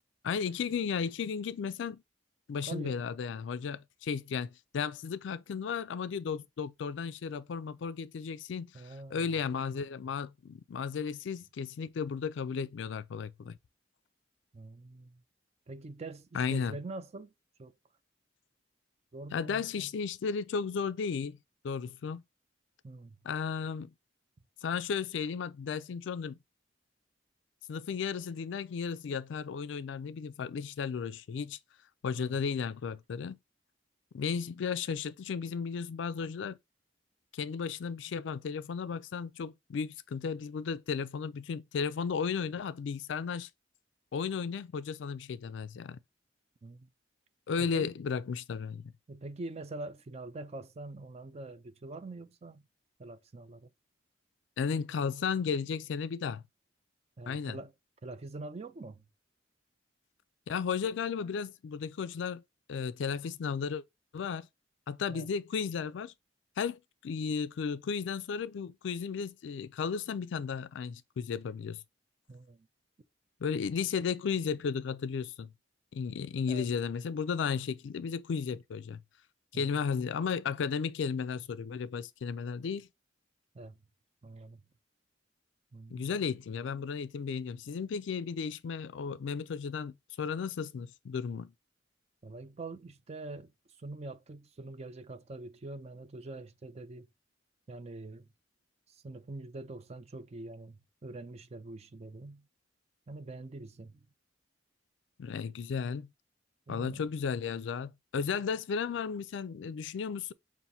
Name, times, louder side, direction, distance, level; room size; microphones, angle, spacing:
voice 1, 0.2-2.0 2.5-8.7 9.1-13.6 16.3-16.8 19.3-21.4 21.6-22.2 23.2-23.9 24.6-26.4 27.7-31.6 32.0-33.4 34.1-36.6 37.3-43.5 44.1-46.0 47.5-48.9 54.6-56.4 57.3-57.6 60.5-62.4 62.7-63.8 64.1-64.5 64.9-66.1 66.6-71.8 73.4-75.5 75.9-79.0 79.5-82.9 85.9-89.9 90.2-91.5 105.2-106.1 106.7-110.3, left 6 dB, 70° left, 0.4 m, -34 dB
voice 2, 2.6-3.0 8.7-9.3 14.5-15.1 15.7-17.3 17.6-17.7 19.1-19.9 22.8-23.2 32.1-32.4 46.6-46.9 47.6-47.9 49.1-52.7 53.0-53.7 57.2-57.7 58.0-59.1 65.1-65.3 72.3-72.7 76.5-76.7 79.5-79.9 83.5-83.8 84.2-84.6 85.7-86.1 92.2-93.5 93.8-97.1 97.7-98.3 98.9-102.5 103.1-104.0 106.7-107.1, right 2 dB, 35° right, 0.4 m, -44 dB
5.5 x 2.6 x 2.7 m
head